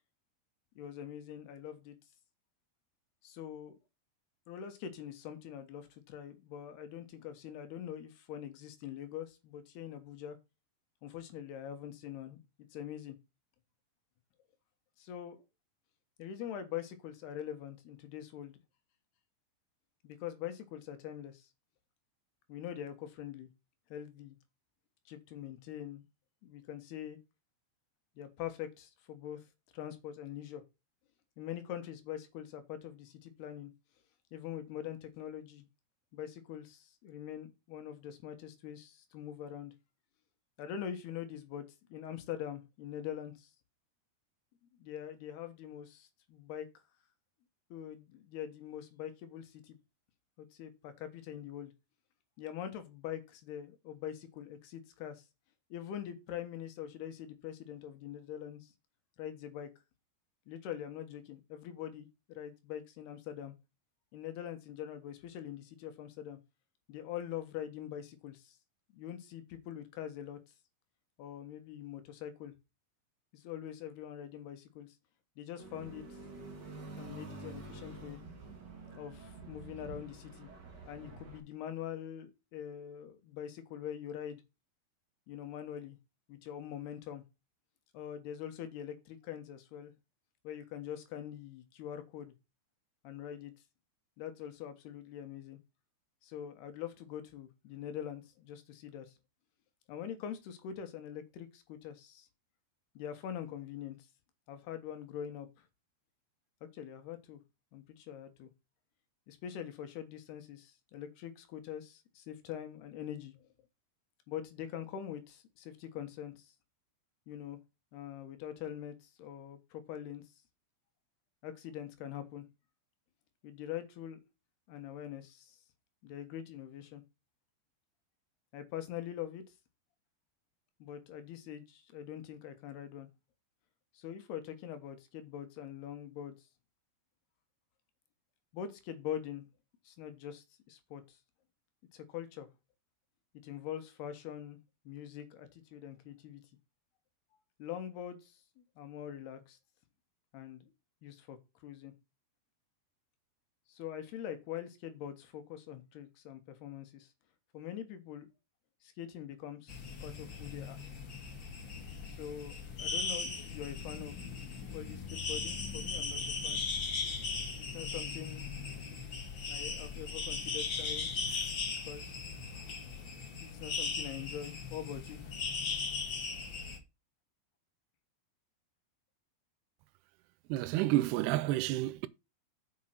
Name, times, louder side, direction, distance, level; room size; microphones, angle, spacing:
voice 1, 0.8-2.0 3.2-3.7 4.5-10.4 11.0-12.4 12.7-13.1 15.0-15.4 16.2-18.6 20.0-21.5 22.5-23.5 23.9-24.4 25.1-26.0 26.4-27.2 28.2-29.4 29.7-30.6 31.4-33.7 34.3-35.7 36.1-39.7 40.6-43.5 44.8-46.7 47.7-49.8 50.4-51.7 52.4-55.2 55.7-58.7 59.2-59.7 60.5-63.5 64.1-66.4 66.9-68.6 68.9-70.4 71.2-72.5 73.3-74.9 75.4-76.2 77.0-78.2 78.9-80.5 80.9-84.4 85.3-86.0 86.3-87.2 87.9-89.9 90.4-92.3 93.0-93.5 94.2-95.6 96.2-99.1 99.9-102.3 102.9-104.1 104.5-105.7 106.6-107.4 107.7-108.5 109.3-113.5 114.3-116.5 117.3-117.6 117.9-120.3 121.4-122.4 123.4-124.2 124.7-125.6 126.0-127.0 128.5-129.4 130.8-133.1 133.9-136.5 138.5-139.4 139.8-141.2 141.9-142.5 143.4-144.6 144.9-146.4 147.6-149.6 150.3-150.7 151.0-151.9 153.7-157.1 157.5-158.3 158.8-160.8 162.1-162.5 162.8-164.3 164.7-166.6 167.7-168.4 169.5-171.1 171.7-172.2 173.4-175.3, left 10 dB, 75° left, 3.2 m, -44 dB
sound 1, 75.6-81.4, right 3 dB, 35° right, 1.8 m, -48 dB
sound 2, 159.7-176.8, left 5 dB, 45° left, 1.5 m, -38 dB
voice 2, 180.5-182.1, right 16 dB, 80° right, 2.6 m, -30 dB
7.7 x 5.7 x 5.7 m
omnidirectional pair, 4.8 m